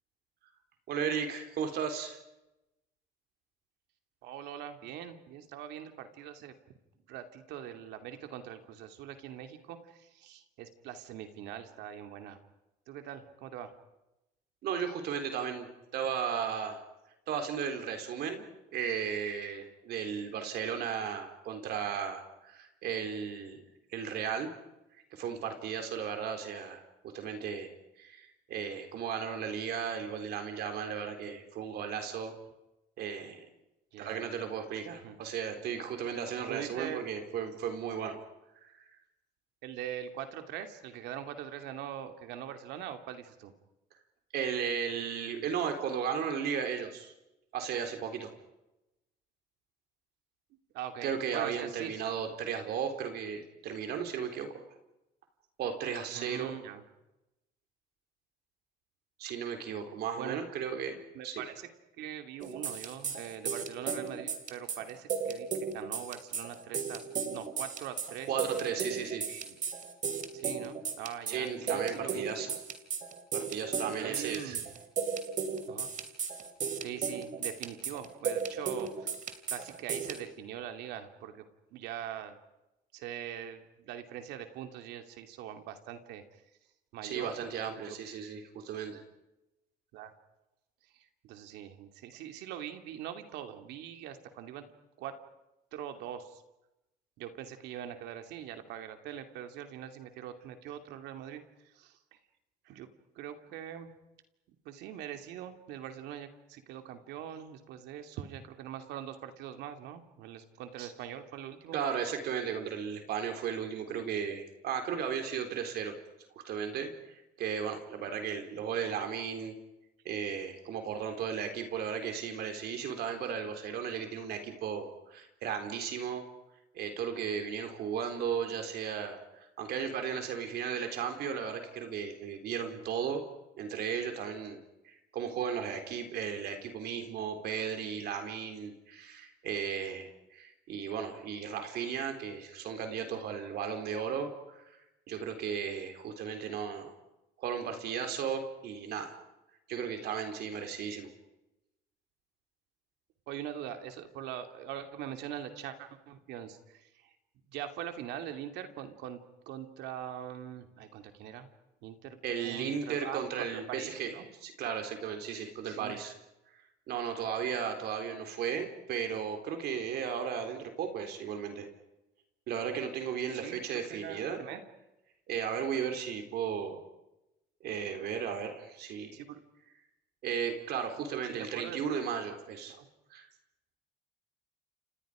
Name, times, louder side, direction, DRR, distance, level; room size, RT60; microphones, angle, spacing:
voice 1, 0.9-2.2 14.6-16.8 17.3-18.5 18.7-23.6 23.9-24.5 25.1-26.8 27.1-27.7 28.0-32.3 33.0-33.5 34.0-38.2 38.6-38.7 44.3-47.1 47.5-48.3 51.0-54.5 55.6-56.5 59.2-61.0 61.2-61.4 68.3-69.3 71.3-72.5 73.3-74.6 87.0-89.0 110.8-110.9 111.7-116.0 116.4-119.6 120.1-126.2 126.7-133.2 133.6-134.6 134.8-144.6 145.1-147.0 147.4-149.1 149.7-151.1 162.2-164.1 164.4-166.1 166.9-171.7 172.5-174.4 175.3-176.8 177.6-179.2 180.2-182.7 183.1-183.3, right 7 dB, 75° right, 5 dB, 3.8 m, -35 dB
voice 2, 4.2-6.5 7.1-12.4 12.9-13.7 33.9-34.3 35.0-35.2 36.5-37.1 39.6-43.5 50.7-52.1 56.1-56.8 60.2-60.4 60.9-65.5 65.7-67.0 67.3-68.3 69.3-69.7 70.3-72.5 73.9-74.7 75.7-75.9 76.8-79.1 79.5-81.5 81.7-82.4 82.9-86.4 86.9-87.4 87.8-88.0 89.9-90.2 90.9-94.6 95.0-95.2 95.7-96.4 97.2-102.2 102.6-102.9 103.1-103.9 104.5-111.8 153.3-157.2 157.5-159.2 159.5-161.5 161.8-162.2 162.4-164.3 165.6-166.0 173.3-174.6 178.9-179.4 181.1-181.8 182.7-182.9, right 10 dB, 90° right, 7 dB, 2.6 m, -43 dB
sound 1, 62.4-80.3, right 6 dB, 50° right, 3.0 m, -35 dB
29.5 x 27.5 x 5.0 m, 0.93 s
cardioid pair, 110°, 17 cm